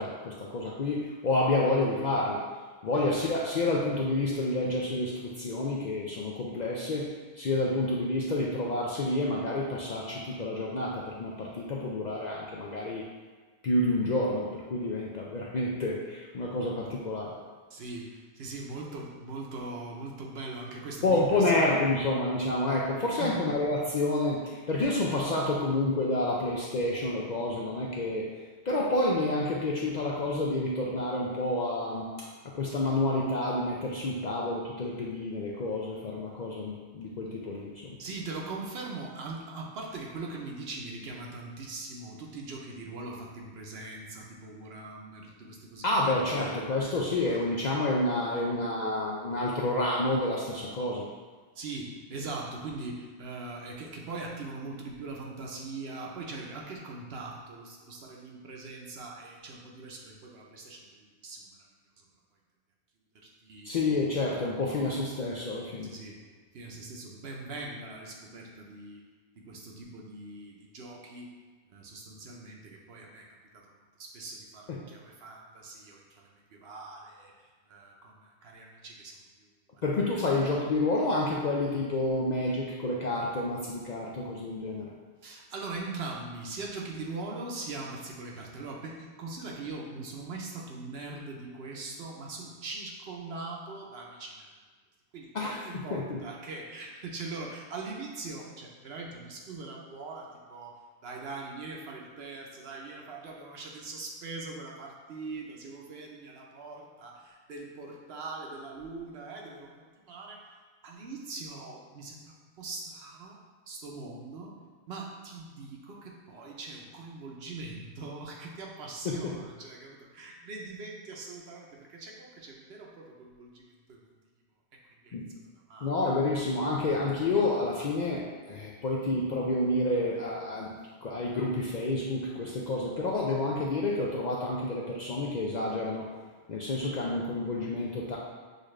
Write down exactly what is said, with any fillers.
questa cosa qui o abbia voglia di farlo, voglia sia, sia dal punto di vista di leggersi le istruzioni che sono complesse, sia dal punto di vista di trovarsi lì e magari passarci tutta la giornata, perché una partita può durare anche magari più di un giorno, per cui diventa veramente una cosa particolare. Sì, sì, sì, molto, molto, molto bello anche questo. Un po' nerd, insomma, diciamo, ecco, forse anche una relazione, perché io sono passato comunque da PlayStation, le cose, non è che... Però poi mi è anche piaciuta la cosa di ritornare un po' a, a questa manualità, di mettere sul tavolo tutte le pedine, le cose, fare una cosa di quel tipo lì, insomma. Sì, te lo confermo, a, a parte che quello che mi dici mi richiama tantissimo tutti i giochi di ruolo fatti in presenza, tipo Warhammer, tutte queste cose. Ah beh certo, questo sì, è, diciamo, è, una, è una, un altro ramo della stessa cosa. Sì, esatto, quindi eh, che, che poi attivano molto di più la fantasia, poi c'è anche il contatto, lo stare lì in presenza e c'è un po' diverso, perché poi con la PlayStation è bellissimo, meraviglioso, però poi tendi a chiuderti. Sì, certo, un po' fine a se stesso. Sì, sì, sì, fine a se stesso, ben venga la riscoperta di, di questo tipo di, di giochi, eh, sostanzialmente, che poi a me è capitato molto spesso di fare in chiave fantasy o in chiave medievale, eh, con cari amici che sono. Per cui tu fai i giochi di ruolo o anche quelli tipo Magic con le carte, mazzi di carte, cose del genere? Allora, entrambi, sia giochi di ruolo sia mazzi con le carte. Allora, beh, considera che io non sono mai stato un nerd di questo, ma sono circondato da amici nerd. Quindi ogni volta che c'è loro, all'inizio, cioè veramente una scusa era buona, tipo dai dai, vieni a fare il terzo, dai, vieni a fare, già abbiamo lasciato in sospeso quella partita, siamo fermi alla porta del portale della luna, eh, dobbiamo continuare. All'inizio mi sembra un po' strano sto mondo, ma ti dico che poi c'è un coinvolgimento che ti appassiona, cioè ne diventi assolutamente, perché c'è comunque c'è un vero e proprio coinvolgimento emotivo e quindi è iniziato da male. No, è verissimo, anche anch'io alla fine eh, poi ti provi a unire a, a, ai gruppi Facebook, queste cose, però devo anche dire che ho trovato anche delle persone che esagerano, nel senso che hanno un coinvolgimento ta-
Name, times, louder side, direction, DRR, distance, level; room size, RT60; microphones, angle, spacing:
voice 1, 0.0-2.4 2.8-7.1 7.4-13.1 13.6-17.4 21.0-28.3 28.6-38.0 45.8-51.1 63.6-65.9 74.7-74.9 79.8-84.9 95.3-96.2 119.0-119.3 125.1-125.3 125.8-130.7 131.0-136.1 136.5-138.2, left 2 dB, 60° left, -3 dB, 0.5 m, -29 dB
voice 2, 17.7-21.5 23.2-23.5 34.1-34.4 38.0-46.7 51.6-61.6 62.0-62.1 63.4-63.7 64.2-65.2 65.8-66.2 66.5-69.0 69.4-71.3 71.7-73.3 73.5-73.6 74.0-77.3 77.7-79.2 80.3-80.4 85.2-94.5 95.1-110.5 110.8-113.4 113.7-114.6 114.9-124.0 125.0-125.2 125.7-126.0, right 3 dB, 65° right, -1 dB, 0.9 m, -41 dB
6.5 x 2.4 x 3.2 m, 1.4 s
omnidirectional pair, 1.2 m